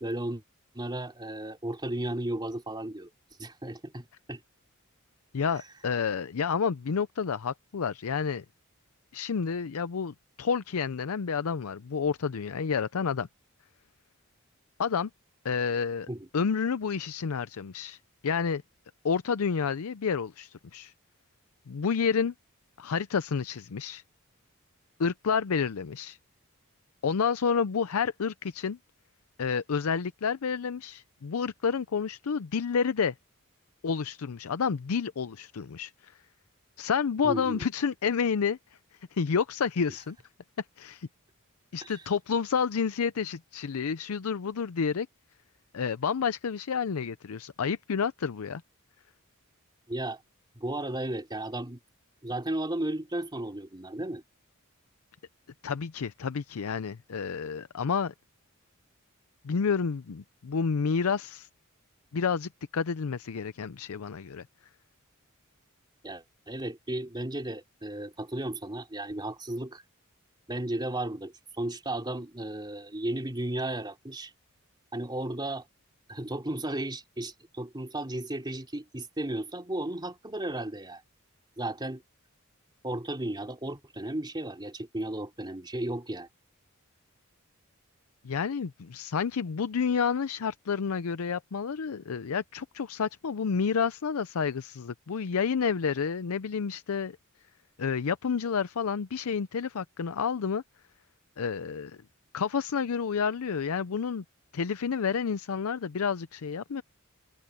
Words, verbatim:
Böyle onlara e, Orta Dünya'nın yobazı falan diyor. Ya e, ya ama bir noktada haklılar. Yani şimdi ya bu Tolkien denen bir adam var. Bu Orta Dünya'yı yaratan adam. Adam e, ömrünü bu iş için harcamış. Yani Orta Dünya diye bir yer oluşturmuş. Bu yerin haritasını çizmiş. Irklar belirlemiş. Ondan sonra bu her ırk için e, özellikler belirlemiş. Bu ırkların konuştuğu dilleri de oluşturmuş. Adam dil oluşturmuş. Sen bu adamın bütün emeğini yok sayıyorsun. İşte toplumsal cinsiyet eşitçiliği, şudur budur diyerek e, bambaşka bir şey haline getiriyorsun. Ayıp günahtır bu ya. Ya bu arada evet yani adam zaten o adam öldükten sonra oluyor bunlar değil mi? Tabii ki, tabii ki yani. E, ama bilmiyorum, bu miras birazcık dikkat edilmesi gereken bir şey bana göre. Ya evet bir bence de e, katılıyorum sana. Yani bir haksızlık bence de var burada. Çünkü sonuçta adam e, yeni bir dünya yaratmış. Hani orada toplumsal eş, eş- toplumsal cinsiyet eşitliği istemiyorsa bu onun hakkıdır herhalde yani. Zaten Orta Dünya'da ork denen bir şey var. Gerçek dünyada ork denen bir şey yok yani. Yani sanki bu dünyanın şartlarına göre yapmaları e, ya çok çok saçma. Bu mirasına da saygısızlık. Bu yayın evleri, ne bileyim işte e, yapımcılar falan bir şeyin telif hakkını aldı mı e, kafasına göre uyarlıyor. Yani bunun telifini veren insanlar da birazcık şey yapmıyor.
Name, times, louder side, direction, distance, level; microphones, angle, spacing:
voice 1, 0.0-0.4 0.7-3.1 3.4-4.4 16.1-16.3 37.2-37.6 41.8-41.9 49.9-50.2 50.5-51.8 52.2-54.2 66.0-69.8 70.5-74.3 74.9-75.6 76.1-81.0 81.6-82.0 82.8-86.3, right 1 dB, 20° right, 2.9 m, -34 dB
voice 2, 5.3-8.4 9.1-13.3 14.8-15.1 15.4-16.1 16.3-18.6 19.0-20.9 21.7-22.3 22.8-24.0 25.0-26.2 27.0-28.8 29.4-33.1 33.8-36.1 36.8-38.6 39.1-40.2 40.8-41.1 41.7-45.1 45.7-48.6 55.6-58.1 59.4-61.5 62.1-64.4 88.2-97.2 97.8-100.6 101.4-102.0 102.3-104.2 104.5-106.8, left 6 dB, 80° left, 0.5 m, -29 dB
head